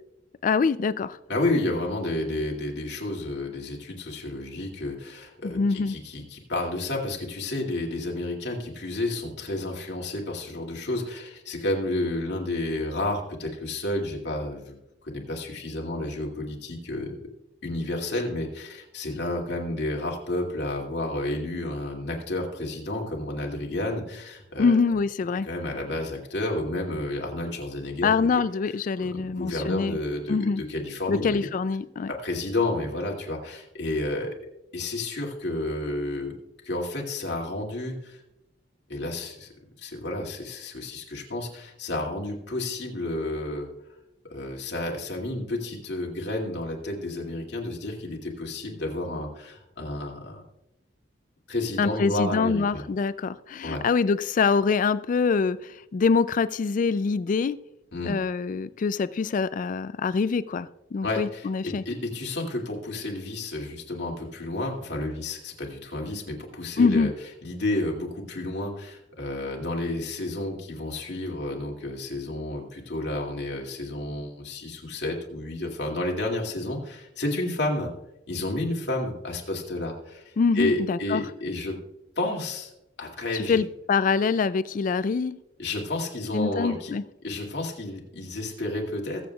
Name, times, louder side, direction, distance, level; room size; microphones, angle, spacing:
voice 1, 0.4-1.2 5.4-6.0 24.6-25.5 28.0-30.0 30.3-30.6 31.1-32.1 51.8-57.6 58.0-61.8 66.8-67.1 80.4-81.2 83.5-85.4 86.3-87.0, left 5 dB, 45° left, 0.3 m, -24 dB
voice 2, 1.3-17.3 17.6-24.8 25.5-28.4 29.0-31.5 32.1-34.4 34.7-36.4 36.6-38.2 38.9-39.5 39.8-43.7 44.3-50.4 51.5-52.8 53.6-53.8 57.9-58.2 61.0-67.1 67.4-77.9 78.3-81.8 82.2-82.7 83.0-83.6 85.6-86.9 87.2-89.2, left 2 dB, 70° left, 2.4 m, -31 dB
21.5 x 7.9 x 2.3 m
head